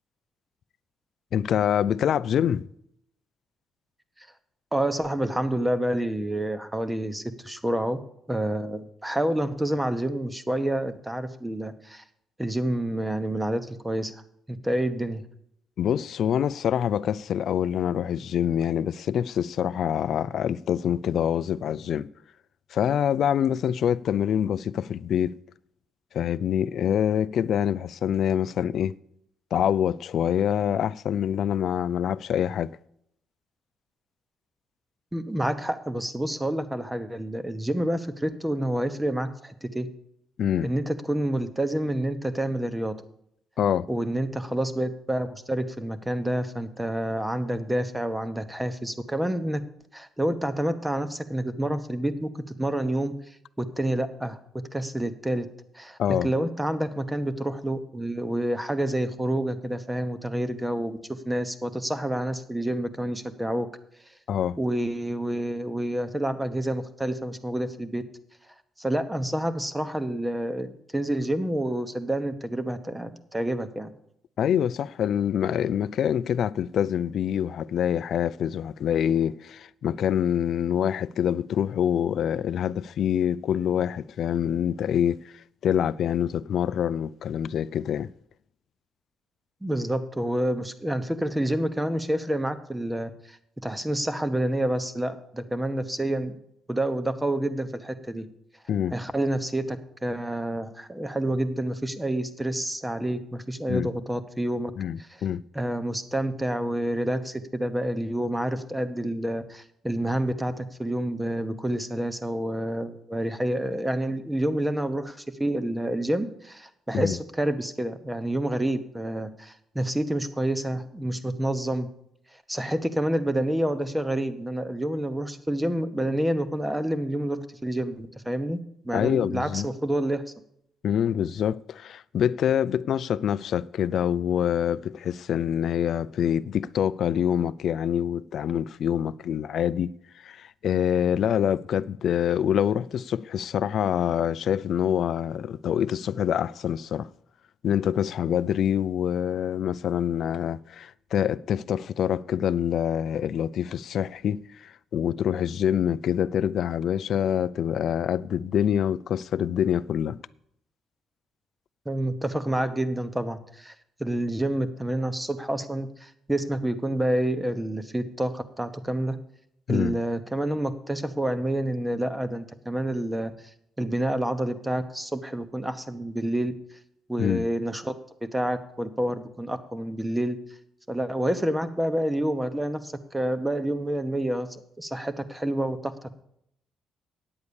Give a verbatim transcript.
انت بتلعب جيم؟ اه يا صاحبي، الحمد لله بقالي حوالي ست شهور اهو. أه بحاول انتظم على الجيم شوية. انت عارف ال- الجيم يعني من العادات الكويسة. انت ايه الدنيا؟ بص، هو انا الصراحه بكسل اوي ان انا اروح الجيم يعني، بس نفسي الصراحه التزم كده واواظب على الجيم. فبعمل مثلا شويه تمارين بسيطه في البيت، فاهمني؟ آه كده يعني، بحس ان هي مثلا ايه، تعوض شويه احسن من ان انا ما ملعبش اي حاجه. م- معاك حق، بس بص هقول لك على حاجة. ال- الجيم بقى فكرته ان هو هيفرق معاك في حتة ايه؟ ان امم. انت تكون ملتزم ان انت تعمل الرياضة، اه. وان انت خلاص بقيت بقى مشترك في المكان ده، فانت عندك دافع وعندك حافز. وكمان انك لو انت اعتمدت على نفسك انك تتمرن في البيت، ممكن تتمرن يوم والتاني لأ وتكسل التالت. لكن اه. لو انت عندك مكان بتروح له و- وحاجة زي خروجه كده، فاهم، وتغيير جو وبتشوف ناس وتتصاحب على ناس في الجيم كمان يشجعوك اه. و... و... وتلعب أجهزة مختلفة مش موجودة في البيت. فلا أنصحك الصراحة ال- تنزل جيم، وصدقني التجربة هت- هتعجبك يعني. ايوه صح، الم- المكان كده هتلتزم بيه وهتلاقي حافز وهتلاقي مكان واحد كده بتروحه. آه، الهدف فيه كل واحد فاهم ان انت ايه، تلعب يعني وتتمرن والكلام زي كده يعني. بالظبط. هو مش يعني فكرة الجيم كمان مش هيفرق معاك في ال- في تحسين الصحة البدنية بس، لا ده كمان نفسيا. وده وده قوي جدا في الحتة دي. مم. هيخلي نفسيتك آه، حلوة جدا، مفيش أي ستريس عليك، مفيش أي مم. ضغوطات في يومك. مم. مم. آه، مستمتع وريلاكسد كده بقى اليوم، عارف تأدي ال- المهام بتاعتك في اليوم ب- بكل سلاسة و- وأريحية. يعني اليوم اللي أنا ما بروحش فيه ال- الجيم بحسه مم. اتكربس كده، يعني يوم غريب. آه، نفسيتي مش كويسة، مش متنظم، صحتي كمان البدنية. وده شيء غريب ان انا اليوم اللي ما بروحش في الجيم بدنيا بكون اقل من اليوم اللي رحت في الجيم. انت فاهمني؟ مع ان ايوه العكس بالظبط. المفروض هو اللي يحصل. مم، بالظبط. بت بتنشط نفسك كده وبتحس ان هي بتديك طاقة ليومك يعني، والتعامل في يومك العادي. آه لا لا بجد. آه، ولو رحت الصبح الصراحة شايف ان هو توقيت الصبح ده احسن الصراحة، ان انت تصحى بدري ومثلا آه، ت- تفطر فطارك كده ال- اللطيف الصحي، وتروح الجيم كده، ترجع يا باشا تبقى قد الدنيا وتكسر الدنيا كلها. متفق معاك جدا طبعا. الجيم التمرين على الصبح اصلا جسمك بيكون بقى ايه اللي فيه الطاقة بتاعته كاملة. مم. ال- كمان هم اكتشفوا علميا ان لا ده انت كمان ال- البناء العضلي بتاعك الصبح بيكون احسن من بالليل، مم. والنشاط بتاعك والباور بيكون اقوى من بالليل. فلا، وهيفرق معاك بقى باقي اليوم، هتلاقي نفسك باقي اليوم مية المية صحتك حلوة وطاقتك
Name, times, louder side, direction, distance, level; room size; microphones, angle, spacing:
voice 1, 1.3-2.7 15.8-22.1 22.7-25.4 26.1-29.0 29.5-32.8 40.4-40.7 43.6-43.9 56.0-56.3 64.3-64.6 74.4-85.3 85.6-88.1 98.7-99.0 103.7-103.9 104.8-105.4 116.9-117.2 128.9-129.7 130.8-139.9 140.2-147.1 147.6-160.2 169.7-169.9 177.2-177.5, left 9 dB, 65° left, 0.3 m, -25 dB
voice 2, 4.7-8.0 8.3-12.0 12.4-14.1 14.5-15.2 35.1-39.9 40.6-42.9 43.9-49.6 49.9-53.2 53.6-54.4 54.7-55.5 55.7-63.7 64.6-68.0 68.8-73.9 89.6-93.4 93.6-96.3 96.7-98.3 98.9-104.7 105.0-105.2 105.5-121.9 122.5-130.2 161.8-163.7 164.0-169.2 169.7-173.3 173.8-176.5 177.1-177.9 178.2-180.4 180.9-186.2, right 1 dB, 10° right, 1.0 m, -28 dB
9.8 x 8.1 x 7.0 m
cardioid pair, 90°, 0 cm